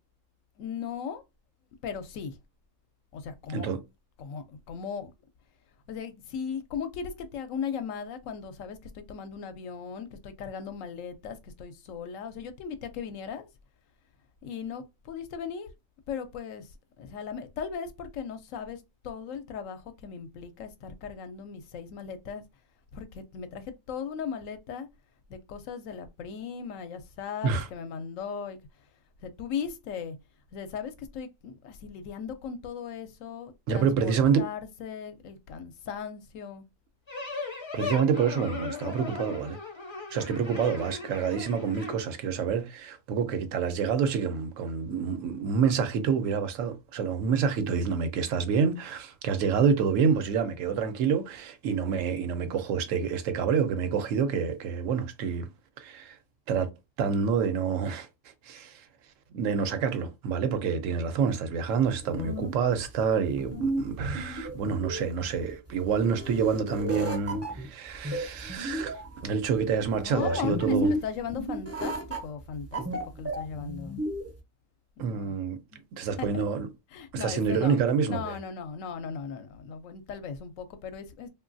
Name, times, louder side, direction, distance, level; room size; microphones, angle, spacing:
voice 1, 0.6-1.2 1.8-2.4 3.1-3.7 4.2-5.1 5.9-13.5 14.4-15.7 16.1-16.7 17.0-22.4 22.9-24.9 25.3-28.6 29.2-30.2 30.5-36.6 69.9-72.0 72.2-72.8 73.2-74.0 75.0-75.3 75.7-76.4 76.9-81.3, left 6 dB, 75° left, 0.9 m, -37 dB
voice 2, 33.7-34.5 37.7-39.6 40.1-55.5 55.8-56.2 56.5-56.7 57.0-58.1 58.4-58.9 59.3-70.9 75.0-75.6 76.0-76.7 77.1-78.4, right 6 dB, 75° right, 0.9 m, -27 dB
sound 1, 37.1-41.9, left 3 dB, 30° left, 0.6 m, -37 dB
sound 2, 61.9-74.4, right 1 dB, 20° right, 0.4 m, -33 dB
3.0 x 2.5 x 2.5 m
omnidirectional pair, 1.4 m